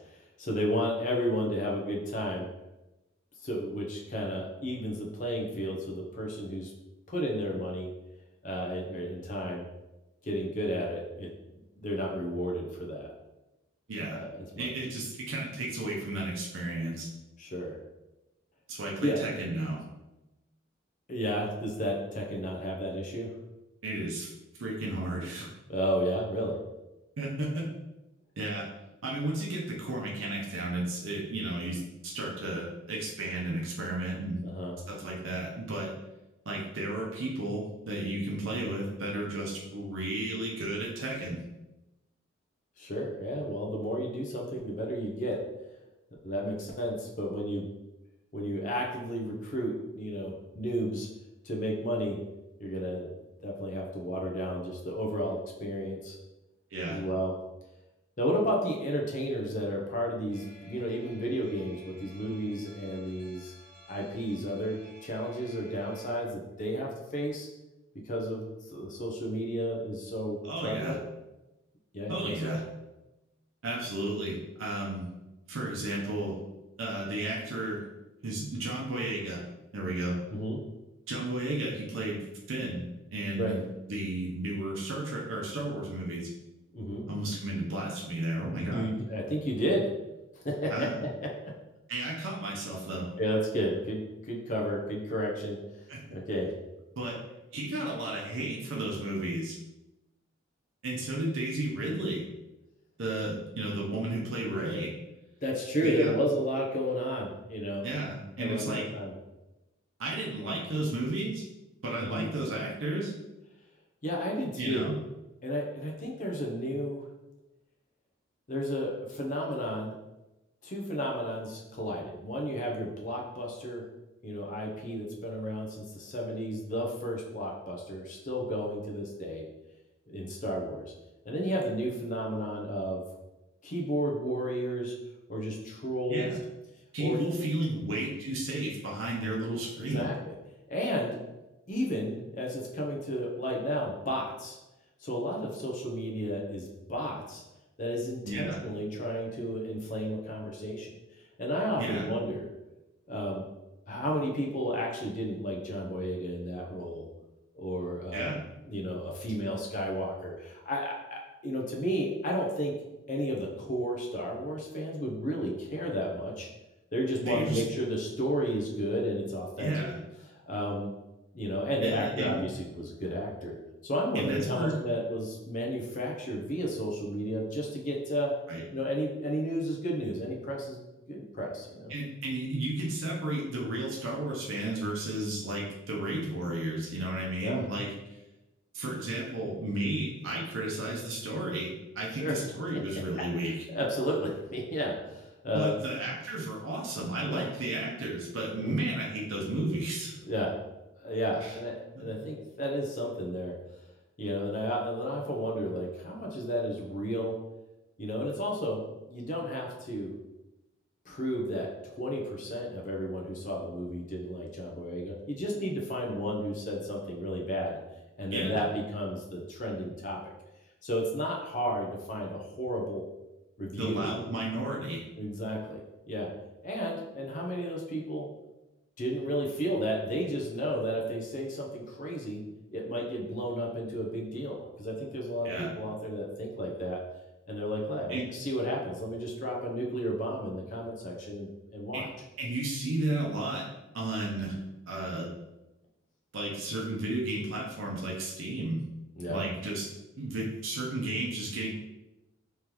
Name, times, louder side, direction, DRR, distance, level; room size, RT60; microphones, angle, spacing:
voice 1, 0.1-2.5 3.4-6.7 7.1-7.9 8.4-9.6 10.2-11.3 11.8-13.1 14.1-14.7 17.4-17.8 19.0-19.3 21.1-23.3 25.7-26.6 34.4-34.8 42.8-45.4 46.2-47.7 48.3-51.1 51.4-52.2 52.6-53.1 53.4-56.2 56.9-57.3 58.2-63.5 63.9-67.5 68.1-71.0 71.9-72.5 80.3-80.6 83.3-83.5 86.7-87.0 88.7-89.9 90.4-91.5 93.2-95.6 96.1-96.5 105.4-107.9 108.4-109.1 111.9-112.3 114.0-114.9 115.4-117.0 118.5-119.9 120.6-123.8 124.2-129.5 130.1-130.9 131.2-133.0 133.6-134.9 135.3-136.3 137.0-137.2 139.9-140.3 140.7-141.2 141.7-144.6 145.0-147.4 147.8-150.9 151.4-152.4 153.1-153.4 153.9-157.0 157.5-158.4 158.7-162.7 163.1-166.5 166.9-169.7 170.3-170.9 171.3-173.5 173.8-178.4 178.7-180.8 181.1-181.9 187.4-187.6 192.2-192.4 192.7-192.8 193.2-195.8 197.3-197.5 198.6-198.8 200.2-200.6 201.0-203.6 204.2-207.4 208.0-208.8 209.1-210.1 211.1-217.8 218.2-220.3 220.8-223.0 223.6-224.1 225.2-225.8 226.1-226.3 226.6-228.3 229.0-232.4 232.7-237.0 237.5-242.1 249.2-249.4, equal, 40° left, 0 dB, 0.7 m, -33 dB
voice 2, 13.9-14.2 14.6-17.1 18.7-19.8 23.8-24.3 24.6-25.5 27.2-27.7 28.4-28.7 29.0-34.4 34.9-35.9 36.5-41.4 56.7-57.0 70.4-71.0 72.1-72.6 73.6-75.1 75.5-76.4 76.8-77.9 78.2-79.4 79.7-80.2 81.1-82.8 83.1-83.6 83.9-86.3 87.1-88.9 90.7-91.0 91.9-93.1 95.9-96.0 97.0-97.2 97.5-99.6 100.8-102.2 103.0-104.9 105.8-106.1 107.8-108.8 110.0-111.4 111.8-113.1 114.6-115.0 136.1-136.4 136.9-140.1 148.2-148.6 151.8-152.1 158.1-158.4 167.2-167.6 169.6-170.0 171.8-172.4 174.1-174.7 178.5-178.6 181.9-187.9 188.7-193.5 195.5-200.2 201.4-201.5 201.9-202.1 218.3-218.6 223.8-225.0 235.4-235.7 238.1-238.2 241.9-242.0 242.4-243.7 243.9-244.5 244.9-245.3 246.3-248.8 249.3-249.9 250.1-251.7, right 1 dB, 85° right, -3 dB, 0.7 m, -33 dB
sound 1, 60.3-66.2, left 1 dB, 35° right, 1.0 m, -54 dB
3.7 x 3.2 x 3.0 m, 0.99 s
head